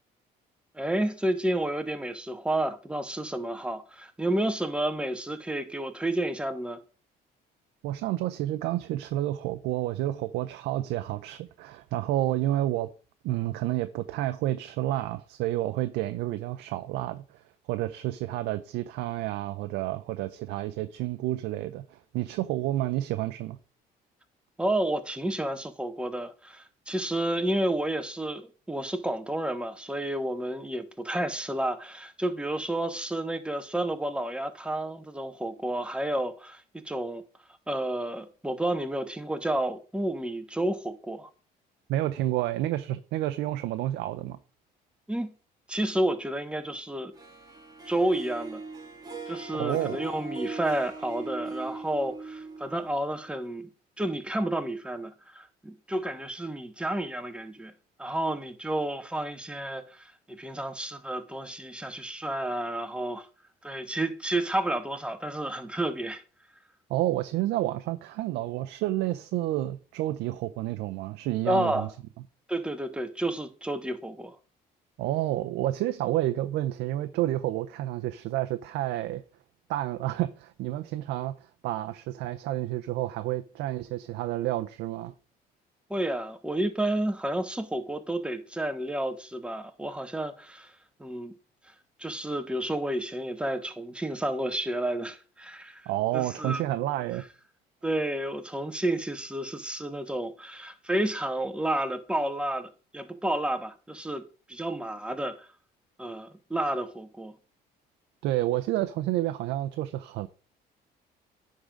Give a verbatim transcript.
哎，最近我有点美食荒啊，不知道吃什么好。你有没有什么美食可以给我推荐一下的呢？我上周其实刚去吃了个火锅，我觉得火锅超级好吃。然后因为我嗯可能也不太会吃辣，所以我会点一个比较少辣的，或者吃其他的鸡汤呀，或者或者其他一些菌菇之类的。你吃火锅吗？你喜欢吃吗？哦，我挺喜欢吃火锅的。其实因为我也是我是广东人嘛，所以我们也不太吃辣。就比如说吃那个酸萝卜老鸭汤这种火锅，还有一种呃，我不知道你有没有听过叫雾米粥火锅。没有听过哎，那个是那个是用什么东西熬的吗？嗯，其实我觉得应该就是粥一样的，就是可能哦，用米饭熬的，然后反正熬的很，就你看不到米饭的，就感觉是米浆一样的感觉。然后你就放一些你平常吃的东西下去涮啊，然后对，其实其实差不了多少，但是很特别。哦，我其实在网上看到过，是类似粥底火锅那种吗？是一样的东啊。西吗？对对对对，就是粥底火锅。哦，我其实想问一个问题，因为粥底火锅看上去实在是太淡了，你们平常把食材下进去之后，还会蘸一些其他的料汁吗？会啊，我一般好像吃火锅都得蘸料汁吧。我好像，嗯，就是比如说我以前也在重庆上过学来的，就哦，是重庆很辣耶。对，我重庆其实是吃那种非常辣的、爆辣的，也不爆辣吧，就是比较麻的，呃，辣的火锅。对，我记得重庆那边好像就是很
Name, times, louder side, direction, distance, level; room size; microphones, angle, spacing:
voice 1, 0.7-6.8 24.6-37.2 37.7-41.3 45.1-45.3 45.7-47.1 47.9-48.6 49.3-53.7 54.0-57.7 58.0-63.3 63.6-66.2 71.5-71.9 72.5-74.4 85.9-90.7 91.0-91.3 92.0-95.8 96.1-96.6 97.8-105.5 106.0-107.3, right 1 dB, 5° right, 0.9 m, -31 dB
voice 2, 7.8-12.9 13.2-23.6 41.9-44.4 49.5-50.0 66.9-71.9 75.0-79.2 79.7-85.1 95.9-97.2 108.2-110.3, right 14 dB, 85° right, 0.5 m, -30 dB
Harp, 47.2-53.4, right 3 dB, 25° right, 1.7 m, -40 dB
9.7 x 3.8 x 5.1 m
cardioid pair, 110°, 17 cm